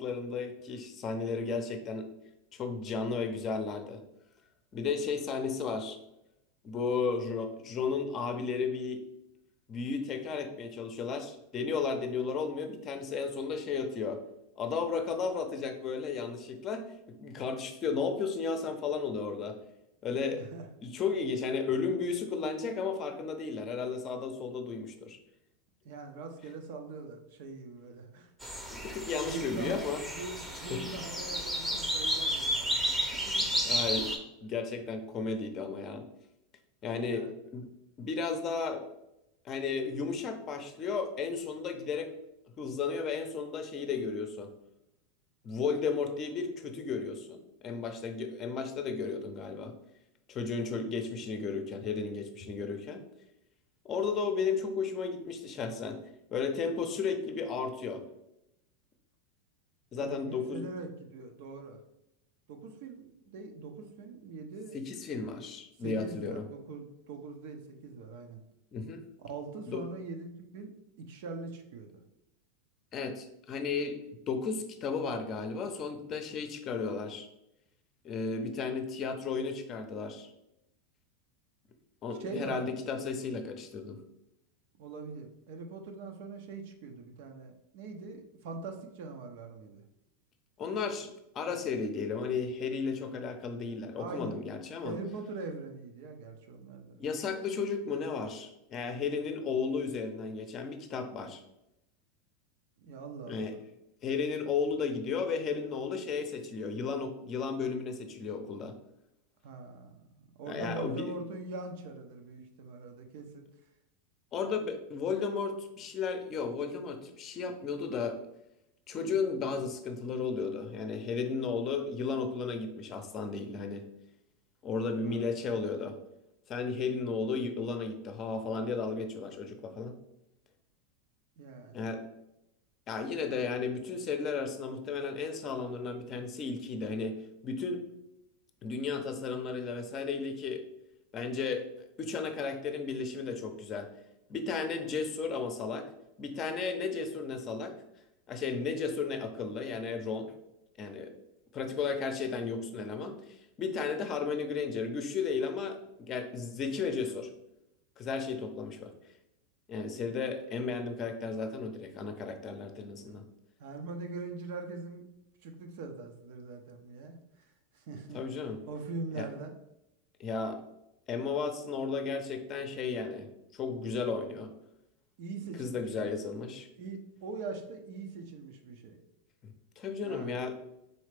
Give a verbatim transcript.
Larındaki sahneleri gerçekten çok canlı ve güzellerdi. Bir de şey sahnesi var. Bu Ro- Ron'un abileri bir büyüyü tekrar etmeye çalışıyorlar. Deniyorlar deniyorlar olmuyor. Bir tanesi en sonunda şey atıyor. Adavra kadavra atacak böyle yanlışlıkla. Kardeş tutuyor. Ne yapıyorsun ya sen falan oluyor orada. Öyle çok ilginç. Hani ölüm büyüsü kullanacak ama farkında değiller. Herhalde sağda solda duymuştur. Yani rastgele sallıyorlar. Şey gibi böyle. Bir tık yanlış bir büyü ama. Ay, gerçekten komediydi ama ya. Yani biraz daha hani yumuşak başlıyor. En sonunda giderek hızlanıyor ve en sonunda şeyi de görüyorsun. Voldemort diye bir kötü görüyorsun. En başta en başta da görüyordun galiba. Çocuğun ço- geçmişini görürken, Harry'nin geçmişini görürken. Orada da o benim çok hoşuma gitmişti şahsen. Böyle tempo sürekli bir artıyor. Zaten dokuz Yükselerek gidiyor. Doğru. Dokuz film değil. Dokuz film. Yedi. sekiz film var diye hatırlıyorum. Dokuz, dokuz değil sekiz var aynen. Hı hı. altı sonra yedinci film ikişerle çıkıyordu. Evet, hani dokuz kitabı var galiba. Sonunda şey çıkarıyorlar. Ee, bir tane tiyatro oyunu çıkardılar. O, Şey herhalde var. kitap sayısıyla karıştırdım. Olabilir. Harry Potter'dan sonra şey çıkıyordu bir tane. Neydi? Fantastik Canavarlar mıydı? Onlar ara seri diyelim. Hani Harry ile çok alakalı değiller. Okumadım Aynen. gerçi ama. Harry Potter evreniydi ya gerçi onlar da. Yasaklı Çocuk mu ne var? Yani Harry'nin oğlu üzerinden geçen bir kitap var. Ya Allah Allah. Ee, Harry'nin oğlu da gidiyor ve Harry'nin oğlu şeye seçiliyor. Yılan ok- yılan bölümüne seçiliyor okulda. Ha. Orada Yani o bir Voldemort'un yan çarıdır büyük ihtimal arada kesin. orada be- Voldemort bir şeyler yok Voldemort bir şey yapmıyordu da çocuğun bazı sıkıntıları oluyordu. Yani Harry'nin oğlu yılan okuluna gitmiş aslan değil hani. Orada bir millet şey oluyordu. Sen Harry'nin oğlu yılana gitti ha falan diye dalga geçiyorlar çocukla falan. Yani. Yani ya yine de yani bütün seriler arasında muhtemelen en sağlamlarından bir tanesi ilkiydi. Hani bütün dünya tasarımlarıyla vesaireyle ki bence üç ana karakterin birleşimi de çok güzel. Bir tane cesur ama salak. Bir tane ne cesur ne salak. Ha Şey ne cesur ne akıllı yani Ron. Yani pratik olarak her şeyden yoksun eleman. Bir tane de Hermione Granger. Güçlü değil ama ger- zeki ve cesur. Kız her şeyi toplamış bak. Yani seride en beğendiğim karakter zaten o direkt. Ana karakterlerden en azından. Hermione Granger herkesin küçüklük sevdasıdır zaten bu ya. Tabii canım. O Ya, filmlerden. ya Emma Watson orada gerçekten şey yani çok güzel oynuyor. İyi Kız da seçilmiş. güzel yazılmış. İyi, o yaşta iyi seçilmiş bir şey. Tabii canım Yani. ya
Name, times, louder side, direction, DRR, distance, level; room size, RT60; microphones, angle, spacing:
voice 1, 0.0-2.1 2.5-4.0 4.7-6.0 6.6-9.0 9.7-14.2 14.6-19.6 20.0-20.5 20.8-25.2 28.7-30.0 30.7-30.9 33.2-34.1 34.4-36.0 36.8-37.7 38.0-38.8 39.4-42.1 42.6-44.5 45.4-49.7 50.3-53.0 53.8-56.0 56.3-58.0 59.9-60.6 64.7-66.4 68.7-69.0 69.7-69.8 72.9-74.0 74.3-77.3 78.0-80.3 82.0-84.0 90.6-91.1 91.3-94.9 97.0-101.4 103.3-103.5 104.0-108.7 110.5-111.1 114.3-118.2 118.9-123.9 124.6-126.0 126.5-129.9 131.7-132.0 132.9-137.2 137.4-137.8 138.6-140.6 141.1-141.7 142.0-143.9 144.3-145.9 146.2-147.7 148.3-150.3 150.8-151.1 151.5-157.3 158.0-158.9 159.7-163.2 168.1-168.6 169.2-169.3 170.2-170.6 171.1-174.5 175.5-176.7 179.4-180.6, left 5 dB, 35° left, 7 dB, 0.6 m, -34 dB
voice 2, 20.1-20.6 25.8-28.3 29.2-33.6 37.0-37.3 60.0-61.8 62.5-64.8 65.8-68.4 69.2-70.7 71.0-72.0 82.2-82.8 84.8-89.8 94.0-94.3 94.8-97.0 102.8-103.6 109.4-110.1 110.3-113.4 125.0-125.3 131.4-131.8 163.6-165.1 165.4-167.5 167.7-168.2 168.6-169.5 175.2-176.1 176.7-179.0 180.0-180.4, right 3 dB, 65° right, 5 dB, 0.6 m, -42 dB
sound 1, 28.4-34.2, equal, 10° right, 0.7 m, -32 dB
4.2 x 3.2 x 3.3 m, 0.86 s
hypercardioid pair, 100°, 0 cm